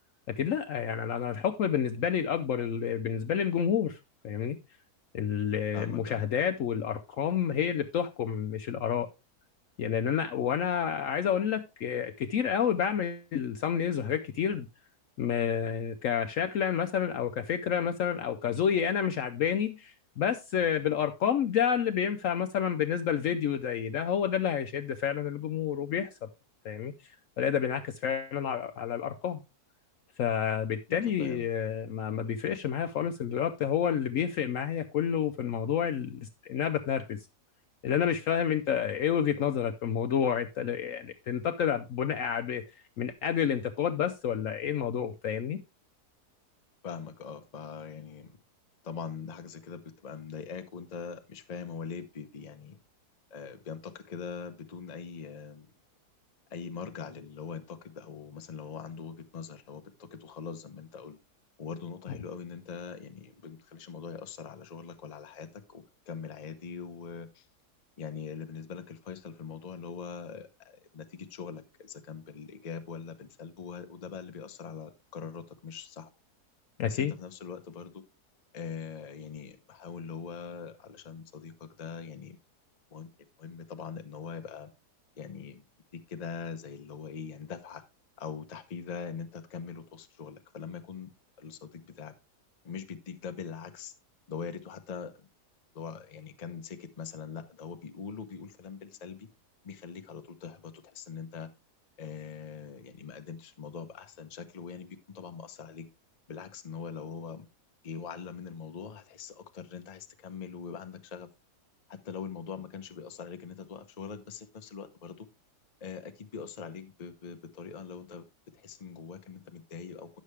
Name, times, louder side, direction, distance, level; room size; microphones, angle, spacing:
voice 1, 0.4-4.0 4.2-4.6 5.1-9.1 9.8-14.7 15.2-26.3 26.6-26.9 27.4-29.4 30.2-37.2 37.8-42.6 43.0-45.6 76.8-77.1, left 8 dB, 65° left, 0.8 m, -29 dB
voice 2, 5.7-6.2 30.9-31.4 46.8-48.4 48.8-52.8 53.3-55.7 56.5-61.2 61.6-67.5 68.0-76.1 76.8-78.0 78.5-82.4 82.9-83.1 83.4-84.7 85.2-85.6 85.9-87.8 88.2-91.1 91.4-92.1 92.6-93.9 94.3-95.3 95.7-99.3 99.6-101.5 102.0-105.9 106.3-107.5 107.8-111.3 111.9-115.3 115.8-118.2 118.5-120.2, left 6 dB, 35° left, 0.6 m, -42 dB
9.6 x 6.5 x 3.2 m
omnidirectional pair, 1.7 m